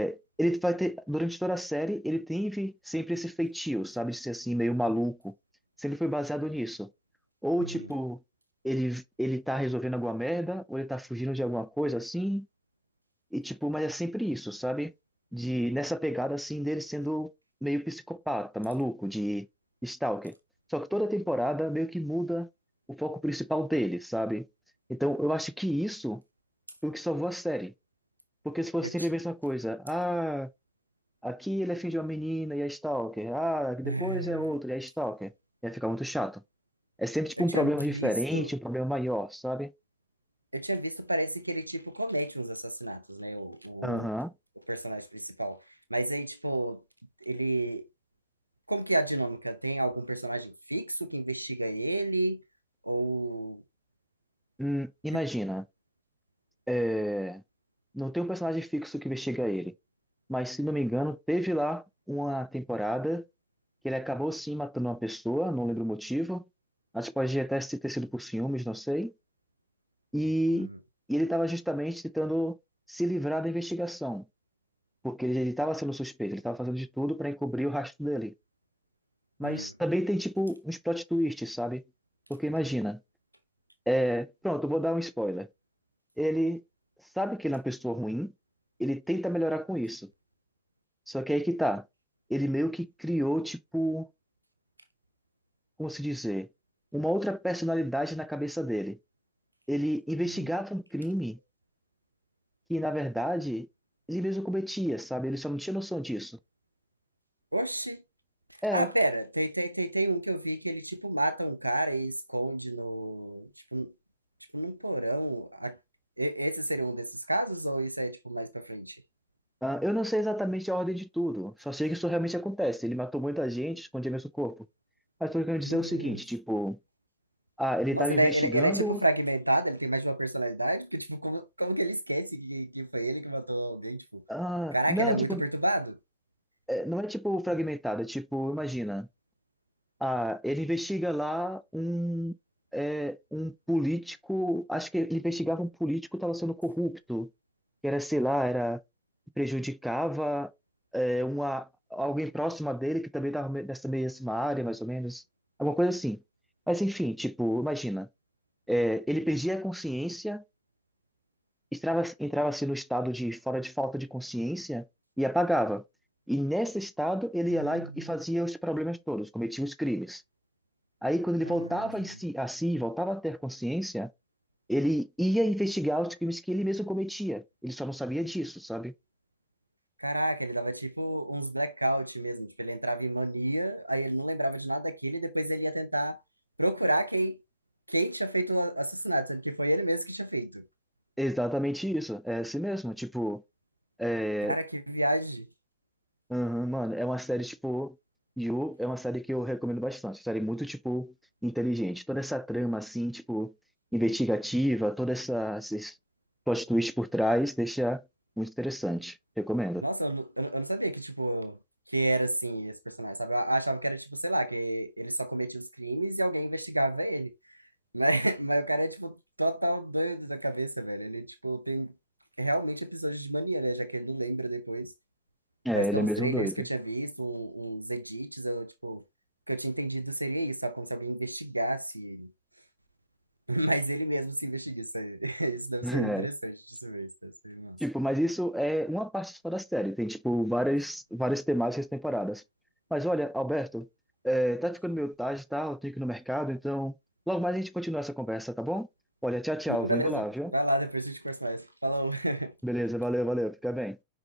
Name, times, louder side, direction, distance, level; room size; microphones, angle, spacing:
voice 1, 0.0-5.3 5.8-6.9 7.4-8.2 8.6-12.5 13.3-14.9 15.3-17.3 17.6-19.5 19.8-20.3 20.7-22.5 22.9-24.5 24.9-26.2 26.8-27.7 28.4-30.5 31.2-35.3 35.6-36.4 37.0-39.7 43.8-44.3 54.6-55.7 56.7-57.4 57.9-59.7 60.3-63.2 63.8-66.4 66.9-69.1 70.1-70.7 71.1-72.6 72.9-74.2 75.0-78.3 79.4-81.8 82.3-83.0 83.9-85.5 86.2-86.6 87.2-88.3 88.8-90.1 91.1-91.8 92.3-94.1 95.8-96.5 96.9-99.0 99.7-101.4 102.7-103.7 104.1-106.4 108.6-108.9 119.6-124.7 125.2-126.8 127.6-129.0 134.3-135.4 136.7-139.1 140.0-142.4 142.7-147.3 147.8-148.8 149.4-150.5 150.9-155.2 155.6-156.2 156.7-158.1 158.7-160.4 161.7-164.8 165.2-165.8 166.3-170.2 171.0-174.1 174.7-178.9 191.2-193.4 194.0-194.6 196.3-197.9 198.4-201.1 201.4-203.5 203.9-205.9 206.5-208.0 208.4-209.8 225.6-226.7 235.8-236.3 237.8-242.4 242.9-243.9 244.2-246.9 247.3-248.9 249.2-250.5 252.6-254.0, equal, ahead, 0.6 m, -30 dB
voice 2, 7.6-7.9 28.8-29.1 33.8-34.4 37.4-38.5 40.5-44.1 44.7-46.8 47.2-47.9 48.7-52.4 52.8-53.6 70.5-70.8 79.4-79.7 107.5-108.0 108.7-113.9 114.5-115.8 116.2-119.0 125.7-126.2 127.9-134.2 134.7-136.0 167.7-168.1 171.5-172.2 180.0-186.2 186.6-187.4 187.9-190.6 194.5-195.5 209.8-211.6 211.9-217.7 217.9-221.9 222.4-224.9 225.7-229.0 229.5-232.3 233.5-237.8 249.7-252.5, right 1 dB, 85° right, 0.5 m, -30 dB
6.3 x 5.1 x 2.9 m
figure-of-eight pair, 90°, 0 cm